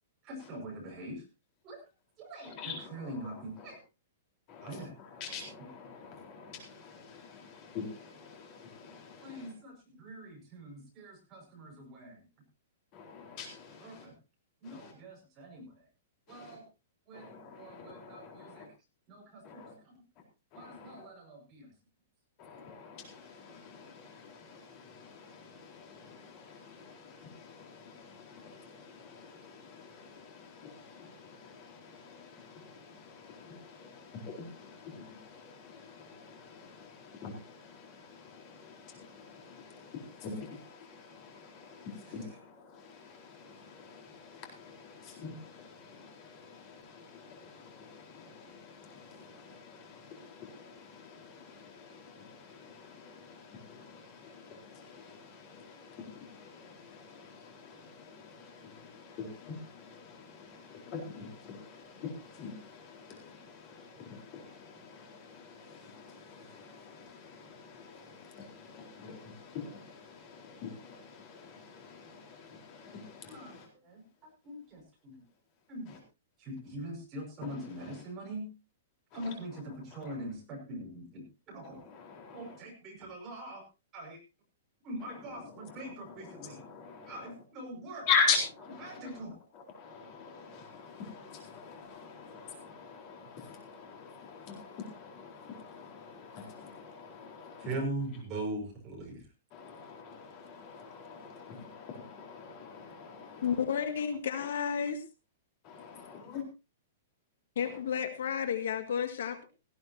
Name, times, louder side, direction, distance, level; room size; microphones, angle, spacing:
voice 1, 0.2-1.2 1.6-1.8 2.2-3.8 4.6-4.9 9.2-12.3 13.8-14.1 14.6-15.7 16.3-16.6 17.1-17.3 17.6-18.7 19.1-20.0 20.5-21.7 73.3-74.0 74.4-75.2 75.7-76.0 76.4-78.5 79.1-81.8 82.3-83.6 83.9-84.2 84.8-86.6 87.1-88.1 88.8-89.3 97.7-99.2, right 1 dB, 20° right, 5.6 m, -42 dB
voice 2, 2.4-3.8 4.5-9.5 12.9-14.1 14.6-14.9 16.3-16.6 17.1-18.7 19.4-19.7 20.5-21.1 22.4-73.7 75.9-76.0 77.4-78.0 79.1-79.6 79.9-80.3 81.6-82.6 85.0-87.4 88.0-89.2 89.5-97.8 98.1-98.2 99.5-103.8 104.2-104.5 105.6-106.4 107.6-107.8, left 5 dB, 30° left, 4.2 m, -43 dB
voice 3, 103.4-105.0 107.6-109.4, left 7 dB, 70° left, 1.9 m, -32 dB
18.0 x 15.0 x 2.8 m
hypercardioid pair, 170°, 0 cm